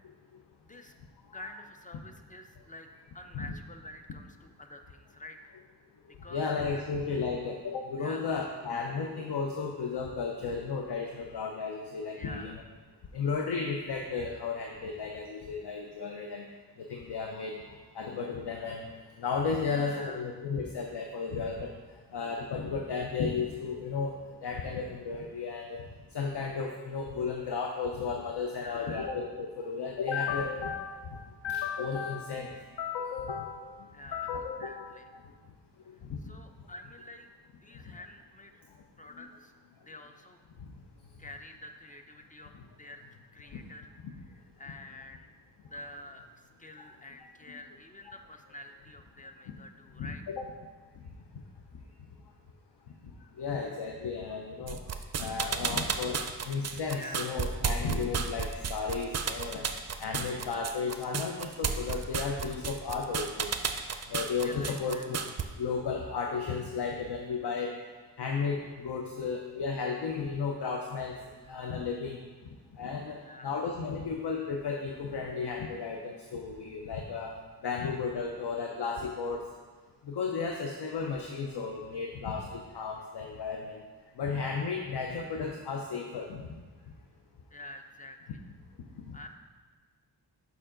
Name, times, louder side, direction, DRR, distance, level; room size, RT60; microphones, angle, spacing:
voice 1, 0.6-0.9 1.3-2.9 3.1-5.6 6.1-6.4 6.7-6.9 8.0-8.3 12.1-12.6 19.6-20.2 28.6-29.1 33.9-34.3 34.6-35.1 36.2-38.6 39.0-39.5 39.8-40.4 41.2-43.0 43.3-43.9 44.3-45.3 45.7-50.2 56.9-57.3 64.4-65.1 73.2-73.6 87.5-88.4 89.1-89.3, left 1 dB, 20° left, 6 dB, 0.4 m, -47 dB
voice 2, 6.3-12.6 13.1-16.5 16.8-18.9 19.2-21.7 22.1-25.8 26.1-33.7 34.1-34.9 35.9-36.2 43.5-43.6 50.0-50.5 53.4-54.8 55.2-59.7 60.0-63.5 64.1-65.3 65.6-67.7 68.2-71.2 71.5-72.2 72.7-77.3 77.6-79.4 80.0-83.8 84.2-86.4 89.1-89.2, left 5 dB, 65° left, 1 dB, 0.7 m, -34 dB
sound 1, 54.7-65.4, right 6 dB, 40° right, 0.4 m, -33 dB
6.9 x 5.5 x 3.8 m, 1.4 s
wide cardioid pair, 110°, 43 cm